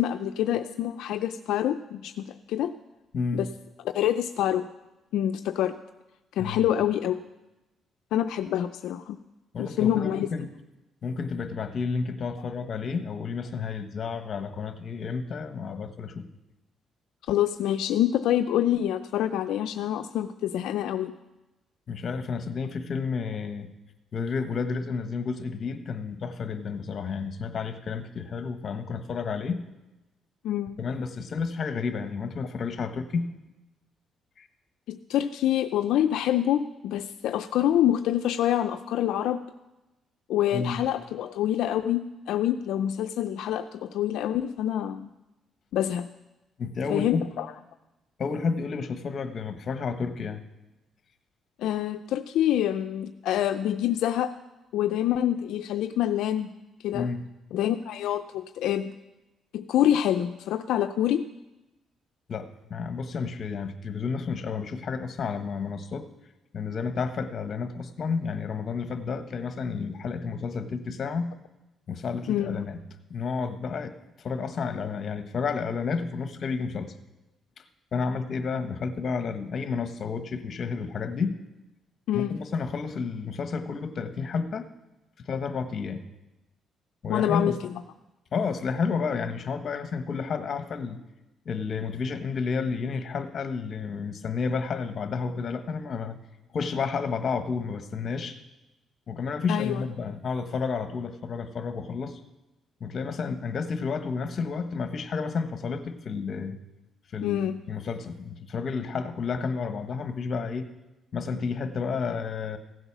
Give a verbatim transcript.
قبل كده اسمه حاجة سبارو، مش متأكدة، بس امم ريد سبارو. امم افتكرت كان حلو قوي قوي، انا بحبها بصراحة. خلاص لو الفيلم كده مميز جدا. ممكن ممكن تبقى تبعتي لي اللينك بتاعه اتفرج عليه، او قولي مثلا هيتذاع على قناة ايه امتى مع بدخل اشوف. خلاص ماشي، انت طيب قولي اتفرج على ايه عشان انا اصلا كنت زهقانة قوي. مش عارف، انا صدقني في فيلم آه، ولاد ولاد رزق منزلين جزء جديد كان تحفة جدا بصراحة، يعني سمعت عليه في كلام كتير حلو، فممكن اتفرج عليه امم كمان. بس استنى، بس في حاجة غريبة، يعني هو انت ما تتفرجيش على تركي؟ التركي والله بحبه، بس افكارهم مختلفة شوية عن افكار العرب، مم. والحلقة بتبقى طويلة قوي قوي. لو مسلسل الحلقة بتبقى طويلة قوي فانا بزهق. انت اول حد فاهم. اول حد يقول لي مش هتفرج ما بتفرجش على تركي يعني. آه، التركي آم، آه، بيجيب زهق، ودايما يخليك ملان كده، مم. ودايما عياط واكتئاب. الكوري حلو، اتفرجت على كوري. لا ما- بص، أنا مش في يعني في التلفزيون نفسه مش قوي بشوف حاجات اصلا على م- منصات، لان زي ما انت عارفه الاعلانات اصلا، يعني رمضان اللي فات ده تلاقي مثلا حلقه المسلسل تلت ساعه وساعه الا تلت مم. اعلانات، نقعد بقى نتفرج اصلا على الإعلان- يعني نتفرج على الاعلانات وفي النص كده بيجي مسلسل. فانا عملت ايه بقى، دخلت بقى على ال- اي منصه، واتشيت وشاهد والحاجات دي، ممكن مم. مثلا اخلص المسلسل كله ب ثلاثين حلقه في ثلاث اربع ايام. وهي وانا بعمل حلوه. كده. اه اصل هي حلوه بقى، يعني مش هقعد بقى مثلا كل حلقه عارفه الموتيفيشن اند اللي هي اللي ينهي الحلقه اللي مستنيه بقى الحلقه اللي بعدها وكده، لا انا ما اخش بقى الحلقه اللي بعدها على طول، ما بستناش. وكمان ما فيش ايوه. اعلانات بقى، اقعد اتفرج على طول، اتفرج اتفرج واخلص. وتلاقي مثلا انجزتي في الوقت، وبنفس الوقت ما فيش حاجه مثلا فصلتك في ال- في ال- مم. في المسلسل، انت بتتفرجي الحلقه كلها كامله على بعضها، ما فيش بقى ايه مثلا تيجي حته بقى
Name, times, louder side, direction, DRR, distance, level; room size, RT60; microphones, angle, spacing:
voice 1, 0.0-2.7 3.3-3.5 3.9-4.7 5.1-5.7 6.3-7.2 8.1-9.2 9.6-10.3 17.3-21.1 30.4-30.8 34.9-39.4 40.3-45.1 45.7-46.1 46.9-47.5 51.6-54.3 54.7-56.5 56.8-57.1 57.5-58.9 59.5-61.3 72.3-72.6 82.1-82.4 87.1-87.5 99.5-99.8 107.2-107.6, left 11 dB, 85° left, 8 dB, 0.4 m, -26 dB
voice 2, 9.5-10.5 11.0-16.3 21.9-23.7 24.1-29.6 30.8-33.3 34.4-34.5 40.5-40.8 46.6-47.2 48.2-50.4 56.9-57.2 62.3-66.1 66.5-71.3 71.9-72.8 73.1-76.9 77.6-77.7 77.9-81.4 82.1-84.7 85.2-86.0 87.0-87.6 88.3-91.0 91.4-96.2 96.5-98.4 99.1-102.2 102.8-106.6 107.1-107.4 107.7-110.7 111.1-112.6, left 5 dB, 50° left, 8 dB, 1.3 m, -31 dB
15.5 x 8.1 x 6.1 m, 1.0 s
cardioid pair, 90°, 0 cm